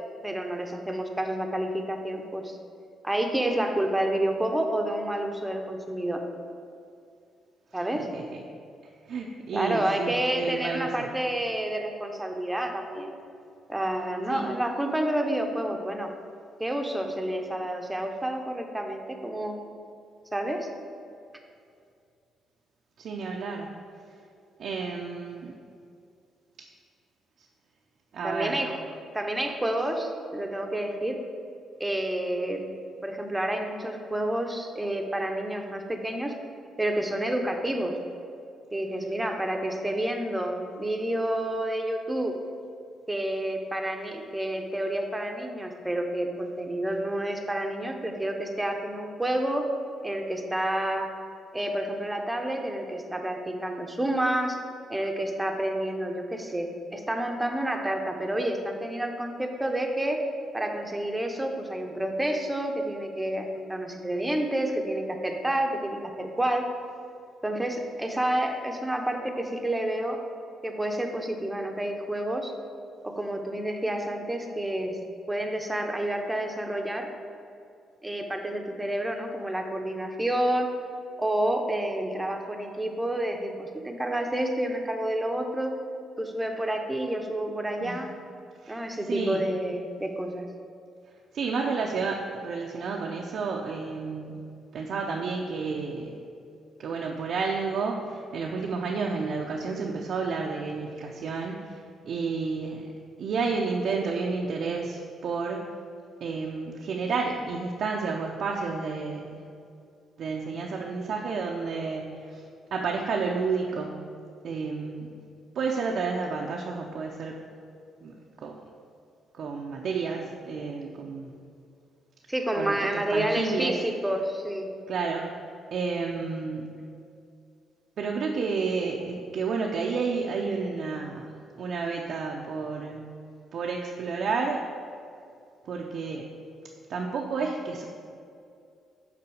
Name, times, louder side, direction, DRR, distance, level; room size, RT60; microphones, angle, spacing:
voice 1, 0.2-2.6 3.0-6.2 7.7-8.1 9.5-13.2 13.7-16.1 16.6-19.6 20.3-20.7 28.2-28.8 29.1-31.2 31.8-32.7 33.0-36.3 36.8-38.0 38.7-42.3 43.1-49.7 50.0-51.1 51.5-54.6 54.9-60.2 60.5-66.7 67.4-70.2 70.6-72.5 73.0-75.0 75.3-77.1 78.0-80.7 81.2-85.7 86.2-88.1 88.7-90.5 122.3-124.7, right 1 dB, 10° right, 3 dB, 0.8 m, -29 dB
voice 2, 7.7-8.4 9.1-11.1 14.3-14.5 23.0-23.7 24.6-25.5 27.4-27.5 28.1-28.6 87.8-88.0 88.6-89.4 91.3-96.2 96.8-102.9 103.2-105.6 106.2-109.4 110.2-114.1 114.4-115.1 115.5-117.5 118.0-118.6 119.3-121.4 122.5-123.7 124.9-125.3 125.7-126.7 128.0-133.1 133.5-134.6 135.7-136.3 136.9-137.9, right 4 dB, 65° right, 0 dB, 0.5 m, -31 dB
5.9 x 4.1 x 6.3 m, 2.4 s
cardioid pair, 90°, 0 cm